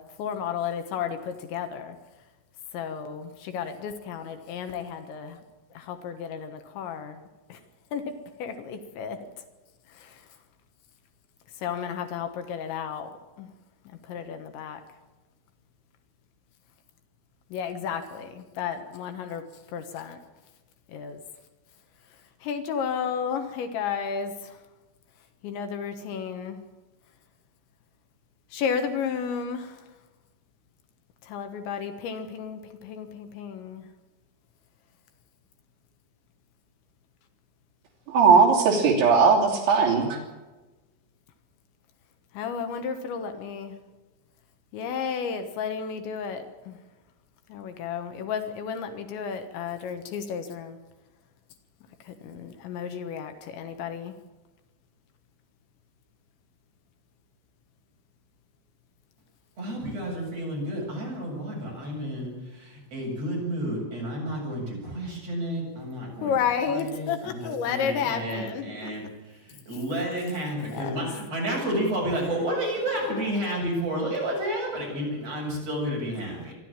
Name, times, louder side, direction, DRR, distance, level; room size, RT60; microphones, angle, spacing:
voice 1, 0.0-2.0 2.7-5.4 5.8-7.2 7.5-7.6 7.9-8.1 8.4-9.2 10.0-10.2 11.6-13.5 14.1-14.8 17.5-19.4 19.7-20.2 20.9-21.2 22.4-24.6 25.4-26.6 28.5-29.8 31.2-33.9 42.3-43.8 44.7-46.8 47.5-50.8 52.1-54.2 66.2-68.9 70.6-71.1, left 7 dB, 75° left, 7 dB, 3.6 m, -32 dB
voice 2, 38.1-40.2, right 5 dB, 70° right, 0 dB, 5.3 m, -18 dB
voice 3, 59.6-66.4 66.7-76.5, right 1 dB, 30° right, -1 dB, 8.6 m, -31 dB
25.5 x 12.0 x 8.9 m, 1.2 s
omnidirectional pair, 5.6 m